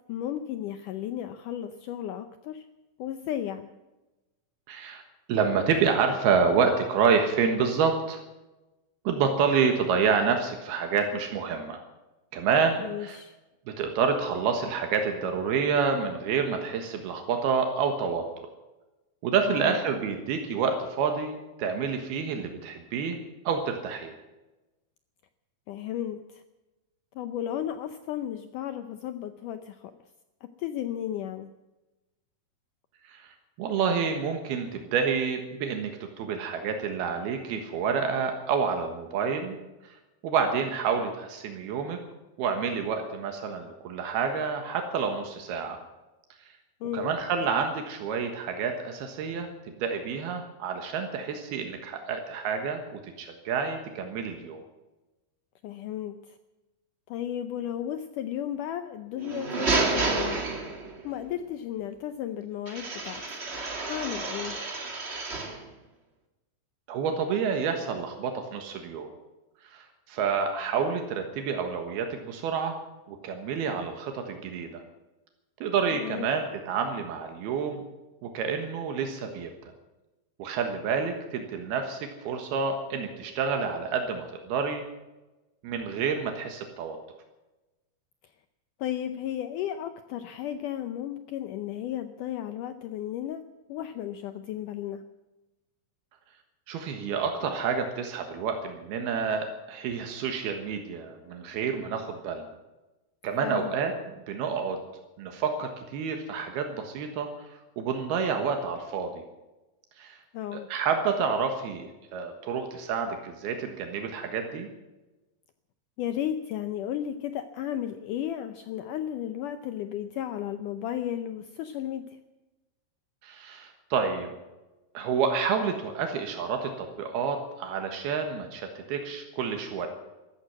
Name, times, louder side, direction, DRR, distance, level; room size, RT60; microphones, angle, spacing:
voice 1, 0.1-2.7 3.0-3.7 12.8-13.4 19.5-19.8 25.7-26.4 27.2-29.9 30.6-31.5 46.8-47.1 55.6-56.4 57.1-60.4 61.0-63.4 63.9-64.6 75.9-76.3 88.8-93.4 93.7-95.0 103.4-103.7 110.3-110.7 116.0-122.1, left 11 dB, 75° left, 9 dB, 1.9 m, -34 dB
voice 2, 4.7-5.0 5.3-8.2 9.0-11.8 12.3-13.2 13.8-18.5 19.2-23.2 23.4-24.2 33.0-35.9 36.2-39.6 39.8-39.9 40.2-42.0 42.4-45.8 46.9-54.6 66.9-69.1 69.7-72.8 73.1-74.8 75.6-77.8 78.2-79.5 80.4-84.8 85.6-87.0 96.7-102.5 103.2-103.9 104.3-104.8 105.2-109.2 110.0-110.2 110.5-114.7 123.2-124.3 124.9-129.9, right 6 dB, 85° right, 5 dB, 3.4 m, -28 dB
sound 1, 59.2-61.1 62.7-65.6, right 3 dB, 35° right, 1.0 m, -30 dB
13.5 x 13.5 x 7.6 m, 1.1 s
omnidirectional pair, 4.4 m